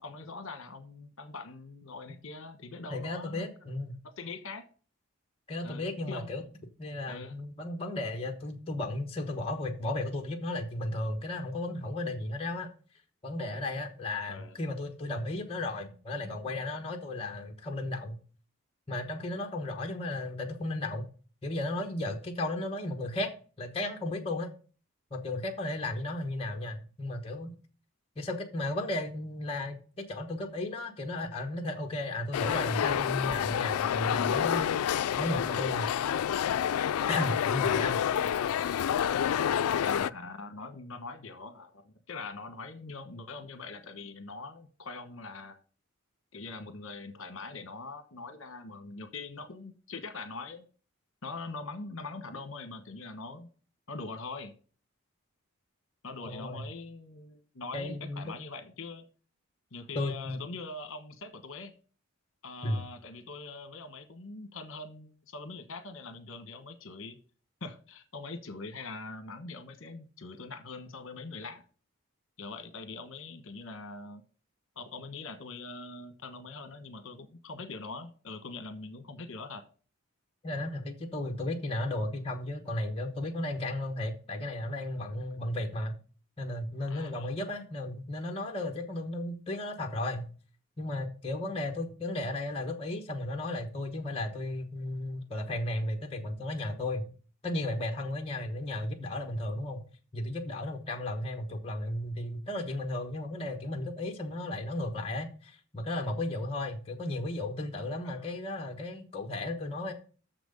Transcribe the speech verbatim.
Ông nói rõ ràng là ông đang bận rồi này kia thì biết Thì đâu cái đó tôi nó biết, ừ. nó suy nghĩ khác. Cái đó tôi Ừ, biết, nhưng chứ mà kiểu như là ừ, vấn vấn đề là tôi tôi bận xương, tôi bỏ việc bỏ việc của tôi, tôi giúp nó là chuyện bình thường, cái đó không có vấn không có đề gì hết đó á. Vấn đề ở đây á là ừ, khi mà tôi tôi đồng ý giúp nó rồi mà nó lại còn quay ra nó nói tôi là không linh động, mà trong khi nó nói không rõ chứ không phải là tại tôi không linh động. Kiểu bây giờ nó nói, giờ cái câu đó nó nói với một người khác là chắc chắn không biết luôn á, mặc dù người khác có thể làm với nó là như nào nha, nhưng mà kiểu kiểu sao cái mà vấn đề là cái chỗ tôi góp ý nó kiểu nó ở nó thể ok à tôi hiểu rồi như nào như nào như nào. Nói một tôi là à, nói nó nói kiểu à, tức là nó nói như ông đối với ông như vậy là tại vì nó coi ông là kiểu như là một người thoải mái để nó nói ra, mà nhiều khi nó cũng chưa chắc là nói nó nó mắng nó mắng thật đâu thôi, mà kiểu như là nó nó đùa thôi, nó đùa thì nó Ôi, mới nói cái cách thoải mái như vậy chứ. Nhiều khi tôi ờ, giống như ông sếp của tôi ấy. Ờ, ừ. Tại vì tôi ờ, với ông ấy cũng thân hơn so với mấy người khác á, nên là bình thường thì ông ấy chửi ông ấy chửi hay là mắng thì ông ấy sẽ chửi tôi nặng hơn so với mấy người lạ, kiểu vậy. Tại vì ông ấy kiểu như là ông ông ấy nghĩ là tôi ờ, thân ông ấy hơn đó, nhưng mà tôi cũng không thích điều đó. Ừ, công nhận là mình cũng không thích điều đó thật. cái này nó là cái chứ tôi tôi biết khi nào nó đùa khi không, chứ còn này nó- tôi biết nó đang căng luôn thiệt, tại cái này nó đang bận bận việc mà, nên là nên nó đồng ý giúp á, nên, nên nó nói là chắc con tôi tuyến nó nói thật rồi. Nhưng mà kiểu vấn đề tôi vấn đề ở đây là góp ý xong rồi nó nói lại tôi, chứ không phải là tôi ừm, gọi là phàn nàn về cái việc mình nó nhờ tôi. Tất nhiên bạn bè thân với nhau thì nó nhờ giúp đỡ là bình thường đúng không, vì tôi giúp đỡ nó một trăm lần hay một chục lần thì rất là chuyện bình thường, nhưng mà vấn đề là kiểu mình góp ý xong nó lại nó ngược lại á. Mà cái đó là một ví dụ thôi, kiểu có nhiều ví dụ tương tự lắm, mà cái đó là cái cụ thể tôi nói ấy.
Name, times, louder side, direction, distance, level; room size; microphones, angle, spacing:
voice 1, 0.0-3.5 4.2-4.6 5.6-6.3 7.1-7.4 14.3-14.6 32.5-32.6 39.7-45.5 46.3-50.6 51.2-53.5 53.9-54.5 56.0-59.0 59.7-61.7 62.4-67.2 67.6-71.6 72.4-74.2 74.8-79.6 86.9-87.3 108.0-108.2, left 3 dB, 60° left, 1.2 m, -43 dB
voice 2, 2.9-4.0 5.5-6.4 6.8-12.7 13.2-18.2 18.9-21.1 21.4-23.3 23.6-24.5 25.1-27.5 28.2-34.7 35.2-35.9 37.1-38.0 56.3-56.7 57.7-58.3 59.9-60.4 62.6-62.8 80.4-85.9 86.4-90.3 90.8-97.1 97.4-99.8 100.1-109.9, left 1 dB, 25° left, 1.1 m, -34 dB
sound 1, 32.3-40.1, left 9 dB, 80° left, 0.3 m, -28 dB
6.8 x 6.1 x 6.6 m
head